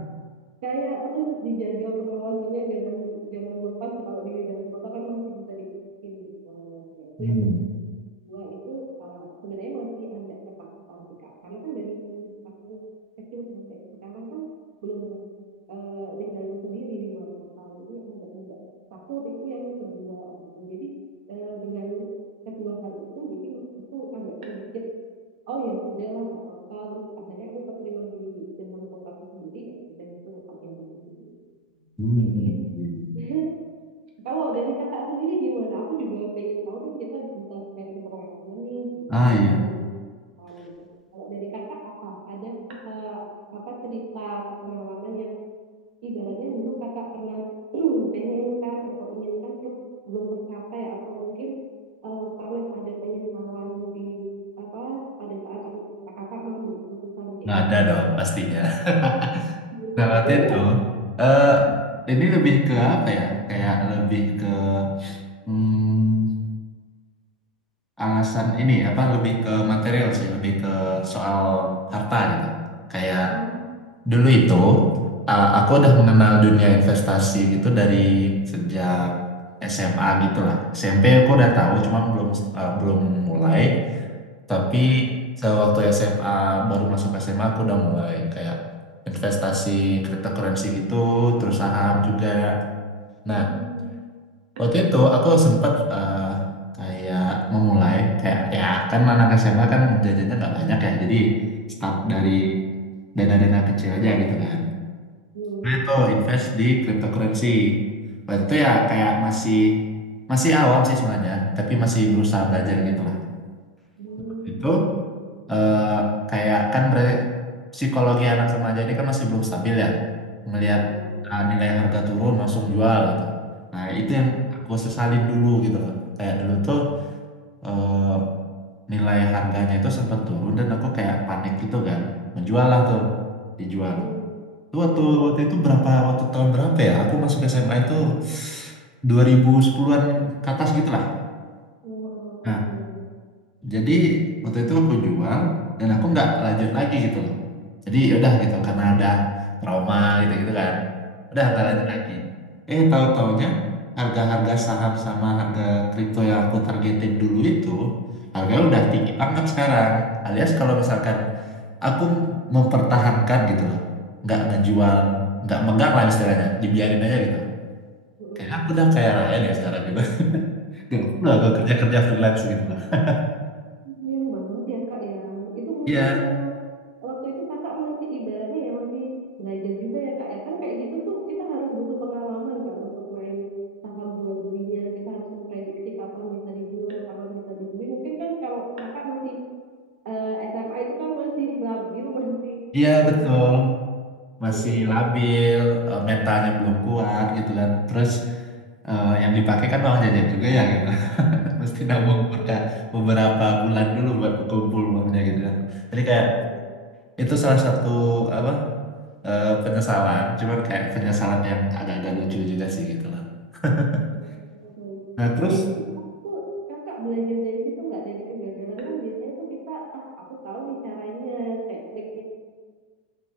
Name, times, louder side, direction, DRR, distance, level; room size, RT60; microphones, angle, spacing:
voice 1, 0.6-5.8 6.0-7.4 7.7-7.8 8.2-10.3 10.9-12.3 12.6-12.8 13.3-14.5 14.8-15.2 15.7-18.6 19.1-20.9 21.3-22.1 22.5-23.6 23.9-24.8 25.5-31.3 31.9-32.5 33.1-33.6 34.2-39.7 40.4-40.7 41.1-42.6 42.8-45.3 46.0-47.5 47.7-49.8 50.1-51.6 52.0-54.3 54.6-55.8 56.2-57.5 59.7-60.6 73.3-73.8 75.6-75.9 84.6-85.1 93.2-93.9 102.2-102.4 105.3-106.3 114.0-115.1 120.8-121.1 124.0-124.4 134.0-134.3 134.9-135.3 141.8-143.0 151.5-152.0 164.7-164.9 168.2-168.5 170.9-171.6 173.8-176.5 177.0-183.5 183.8-189.4 190.0-192.6 193.0-193.4 194.5-194.9 201.7-202.5 206.4-206.6 214.1-214.3 214.6-215.0 215.4-215.7 216.2-222.2, right 3 dB, 70° right, -1 dB, 0.7 m, -31 dB
voice 2, 7.2-7.6 32.0-33.2 39.1-39.6 57.4-59.6 60.0-60.8 61.2-61.8 62.1-65.2 65.5-66.3 68.0-72.5 72.9-73.3 74.1-74.9 75.3-79.1 79.6-84.0 84.5-85.0 85.4-88.6 89.1-92.6 93.3-93.5 94.6-96.4 96.8-101.3 101.8-102.5 103.1-104.7 105.6-107.8 108.3-109.8 110.3-113.2 114.6-114.9 115.5-117.3 117.7-119.9 120.5-120.8 121.2-123.4 123.7-124.3 124.7-125.9 126.2-126.9 127.6-128.3 128.9-133.1 133.6-134.1 134.7-138.7 139.0-141.1 142.4-142.7 143.6-145.5 145.8-147.4 147.9-149.2 149.6-150.8 151.3-152.2 152.7-153.6 154.0-157.9 158.3-161.3 161.8-163.9 164.2-167.4 168.4-170.4 170.9-173.2 175.9-176.2 192.7-193.7 194.4-198.4 198.8-202.6 202.9-206.3 207.2-208.7 209.2-213.2 213.6-214.0 215.2-215.6, equal, 5° left, -2 dB, 0.4 m, -20 dB
2.9 x 2.2 x 2.7 m, 1.5 s
hypercardioid pair, 115°, 5 cm